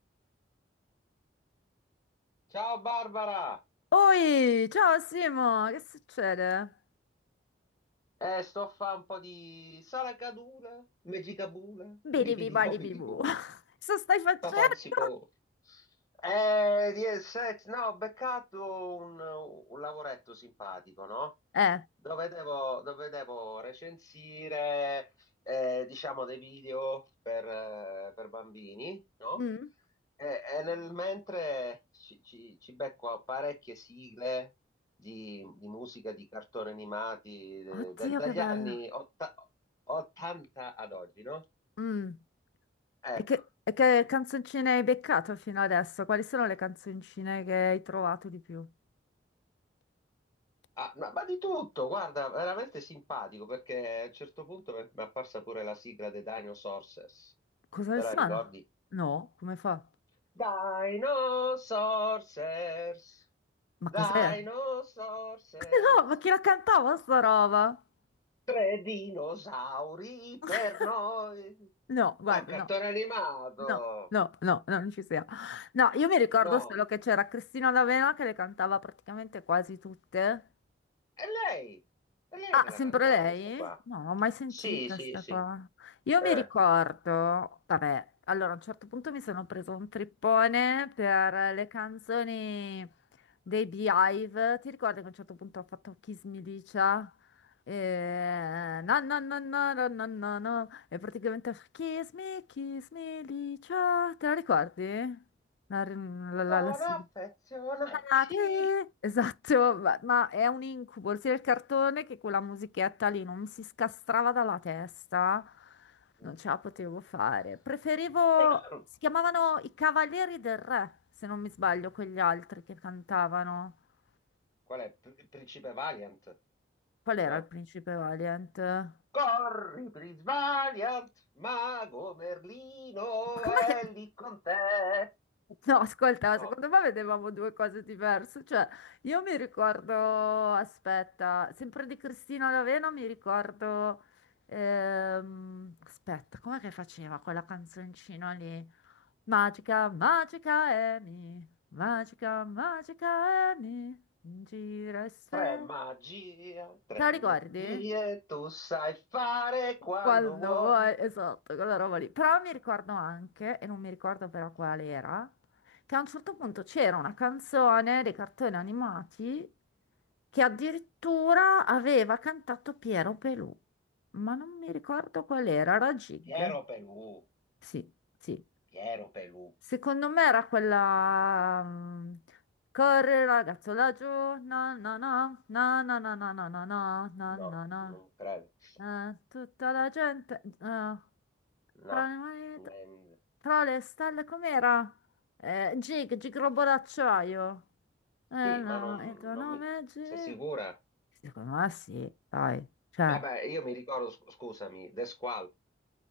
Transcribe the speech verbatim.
Ciao Barbara! Oi, ciao Simo, che succede? Eh, sto a fare un po' di Saracadula, Megicabula, Biribibibobidibu. Biribibibobidibu, Cosa stai facendo? Papanzico. Eh, di set, no, ho beccato un, un lavoretto simpatico, no? Eh, Dove devo, dove devo recensire, eh, diciamo, dei video per, eh, per bambini, no? mm, E, e nel mentre ci, ci, ci becco parecchie sigle di, di musica di cartoni animati de- de- Oddio che dagli bello. anni otta- ottanta ad oggi, no? Mm. E Ecco. che, e che canzoncine hai beccato fino adesso? Quali sono le canzoncine che hai trovato di più? Ah, ma, ma di tutto, guarda, veramente simpatico perché a un certo punto mi mi è apparsa pure la sigla dei Dinosaurs. Cosa ne Te la sanno? ricordi? No, come fa? Dinosaurs, Ma cos'è? No, ma Dinosaurs. chi la cantava sta roba? Tre dinosauri per noi. No, È un guarda, no. cartone No, animato. no, no, no, non ci sia. No, io mi ricordo solo No, che c'era Cristina D'Avena che le cantava praticamente quasi tutte. è lei. È lei Ah, che la sempre cantava questa lei? qua. No, non ho mai Sì, sentita sì, sta sì. qua. Io mi Eh, ricordo, vabbè, allora a un certo punto mi sono preso un trippone per le canzoni dei Beehive. Ti ricordi che a un certo punto ho fatto Kiss Me Licia? E... No, no, no, no, no, no, no, no. E praticamente Kiss Me, Kiss Me Licia. Te la ricordi? La, la, la, la sono sigla. Ah, sì, affezionati. esatto, ma, ma è un incubo, sia il cartone che quella musichetta lì non mi si scastrava dalla testa, non ce la potevo fare. Preferivo, si chiamavano i Cavalieri del Re, se non mi sbaglio, quegli altri che cantavano. Qual è? P- Principe Valiant, Qual era il no? principe Valiant? Ma Corri, Prince Valiant, mago Merlino com'è che... è lì con te. No, ascolta, No. secondo me vedevamo due cose diverse. Cioè, io mi ricordo, aspetta, sempre di Cristina D'Avena mi ricordo, ehm, aspetta, com'è che faceva quella canzoncina lì? Magica, magica Amy, magica, magica Amy, gira e Tre se... magie, Te la tre ricordi? magie, tu sai fare quando Quando vuoi, vuoi. esatto, quella roba lì. Però mi ricordo anche, e non mi ricordo però quale era, che a un certo punto c'era una canzone dei cartoni animati che addirittura aveva cantato Piero Pelù, ma non mi ricordo qual era, era Gig. Piero Pelù, Sì, sì. Piero Pelù. Secondo me era quella... mm, Corri ragazzo laggiù, no no no, no no no no no no no no No, no no. non credo. Eh, tutta la gente... eh, Tra le, No. mani- Men- tra le stelle com'era? Eh, Gig, Gig Robot d'acciaio. Eh, Sì, ma no, il non, tuo non mi... nome è Sei Gig. sicura? Secondo me sì, dai. Cioè, Vabbè, io mi ricordo, sc- scusami, The Squall.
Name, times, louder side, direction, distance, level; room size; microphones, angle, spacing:
voice 1, 2.5-3.6 8.2-13.3 14.4-15.2 15.7-15.8 16.2-21.3 22.0-25.0 25.5-29.4 30.2-34.5 35.0-39.3 39.9-41.4 43.0-43.2 50.8-57.3 58.0-58.6 60.4-63.2 63.9-66.0 68.5-71.7 72.3-74.1 76.4-76.7 81.2-81.8 82.3-83.3 83.6-83.8 84.5-85.4 86.2-86.4 106.5-108.7 116.2-116.3 118.4-118.8 124.7-126.2 127.3-127.4 129.1-131.1 131.4-135.1 136.4-136.5 155.3-157.3 157.6-160.7 176.3-177.2 178.7-179.5 187.3-188.7 191.8-192.0 192.6-193.2 198.4-199.6 200.1-200.8 203.1-205.5, left 2 dB, 20° left, 1.0 m, -36 dB
voice 2, 3.9-5.8 6.2-6.7 12.0-13.6 13.9-15.1 21.5-21.8 29.4-29.7 37.7-38.7 41.8-42.2 43.2-43.4 43.7-48.7 57.7-58.4 58.9-59.8 63.8-64.3 65.7-67.8 70.4-70.7 71.9-72.7 73.7-73.8 74.1-80.4 82.5-92.9 93.5-97.1 97.7-105.2 105.7-106.7 108.1-115.5 116.2-118.6 119.0-120.9 121.2-123.7 127.1-128.9 133.4-133.6 135.7-144.0 144.5-145.7 146.1-148.7 149.3-151.5 151.7-154.0 154.2-155.7 157.0-157.8 160.0-165.3 165.9-169.5 170.3-173.5 174.1-176.6 177.6-177.9 178.3-178.4 179.7-182.2 182.7-187.9 188.8-191.0 191.9-192.6 193.4-194.9 195.4-197.6 198.3-200.3 201.2-202.7 203.0-203.2, left 7 dB, 70° left, 0.3 m, -29 dB
8.4 x 3.1 x 4.0 m
head